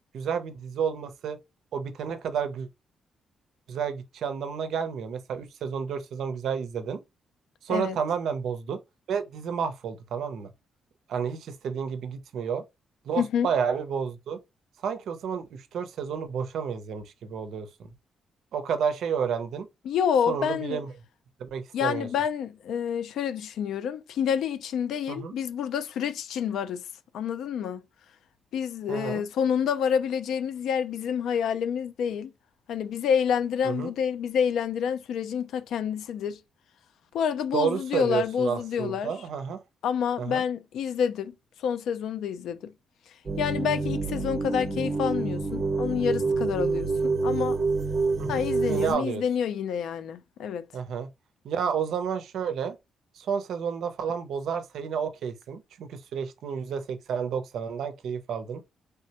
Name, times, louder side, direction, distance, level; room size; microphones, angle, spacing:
voice 1, 0.1-1.4 1.7-2.7 3.7-7.0 7.6-8.8 9.1-10.5 11.1-12.6 13.1-14.4 14.8-17.7 18.5-19.7 20.3-20.9 21.4-22.1 25.1-25.4 28.9-29.2 33.6-33.9 37.5-39.6 40.2-40.4 48.2-49.2 50.7-51.1 51.4-52.8 53.2-58.6, right 7 dB, 70° right, 0.5 m, -31 dB
voice 2, 13.2-13.5 19.9-20.8 21.7-26.9 27.1-27.8 28.5-32.3 32.7-36.4 37.1-39.1 39.8-42.7 43.1-47.6 48.3-50.7, left 8 dB, 80° left, 0.3 m, -28 dB
sound 1, 43.3-48.9, right 3 dB, 30° right, 0.9 m, -27 dB
3.3 x 2.1 x 2.8 m
cardioid pair, 155°, 0 cm